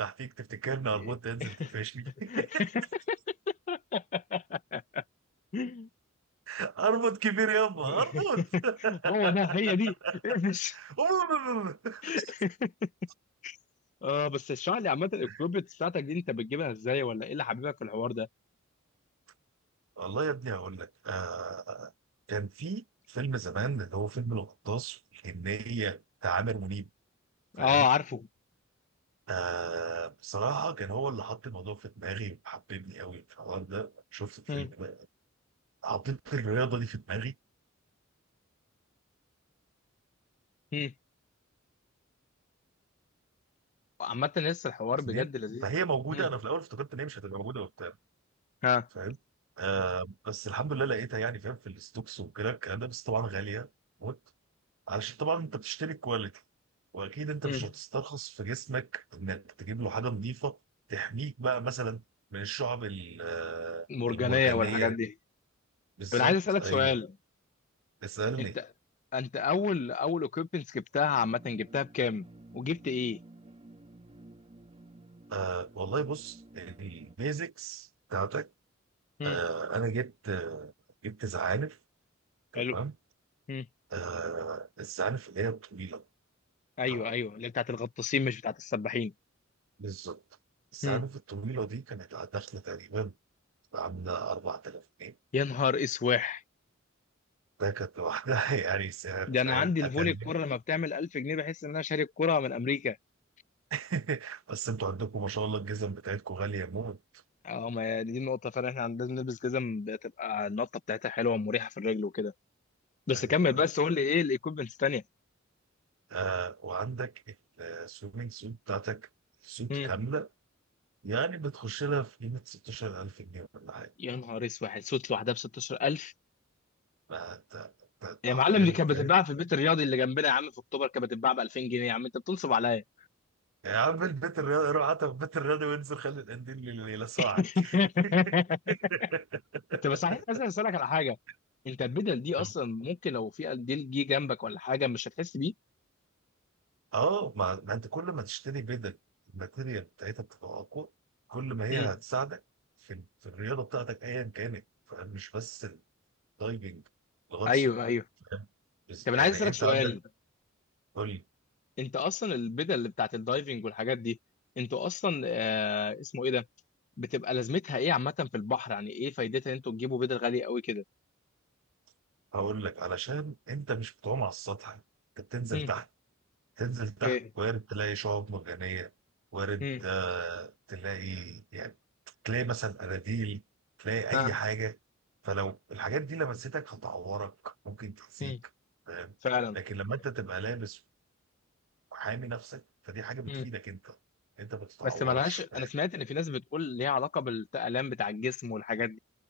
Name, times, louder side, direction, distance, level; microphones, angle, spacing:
voice 1, 0.0-2.6 6.5-10.2 10.7-12.1 15.2-15.4 20.0-21.9 22.3-26.9 27.6-27.9 29.3-35.1 35.8-37.3 45.1-45.3 45.6-47.9 49.0-49.2 49.6-53.7 54.0-54.2 54.9-56.3 56.9-60.6 60.9-62.0 62.3-64.9 66.0-67.0 68.0-68.6 75.3-78.5 79.2-80.7 81.0-81.8 82.5-82.9 83.9-86.0 86.9-87.1 89.8-90.2 90.7-93.1 93.7-95.1 97.6-100.3 103.7-107.0 113.1-113.6 116.1-119.1 119.4-120.3 121.0-123.9 127.1-127.7 128.0-129.1 133.6-137.7 138.0-138.1 138.7-140.2 142.4-142.5 146.9-149.0 149.3-150.9 151.3-152.4 152.8-154.6 154.9-155.8 156.4-156.8 157.3-157.6 158.3-158.4 158.9-160.0 160.9-161.2 172.3-174.8 175.2-175.9 176.6-178.9 179.3-181.7 182.2-183.4 183.8-184.8 185.2-188.3 188.9-189.1 189.5-190.8 191.9-194.0 194.4-195.7, right 5 dB, 85° right, 0.7 m, -34 dB
voice 2, 2.3-3.2 3.7-5.0 5.5-5.9 7.9-8.6 8.9-9.9 10.2-10.7 12.0-12.9 13.4-13.6 14.0-18.3 27.6-28.3 34.5-34.7 40.7-40.9 44.0-45.6 46.1-46.3 48.6-48.9 57.4-57.7 63.9-65.1 66.1-67.1 68.4-68.6 69.1-72.3 72.5-73.2 79.2-79.4 82.5-82.8 83.5-83.7 86.8-89.1 90.8-91.0 95.3-96.4 99.3-103.0 107.4-112.3 113.1-115.0 119.7-119.9 124.0-126.1 128.2-132.8 137.2-139.1 139.8-141.2 141.7-145.5 151.7-151.9 157.5-158.0 159.1-160.0 161.8-164.2 164.6-166.4 167.0-170.8 175.5-175.7 177.0-177.2 179.6-179.8 184.1-184.4 188.2-188.4 189.2-189.6 193.3-193.5 194.8-199.0, left 5 dB, 40° left, 0.4 m, -30 dB
sound 1, 71.0-77.2, right 2 dB, 30° right, 0.9 m, -53 dB
head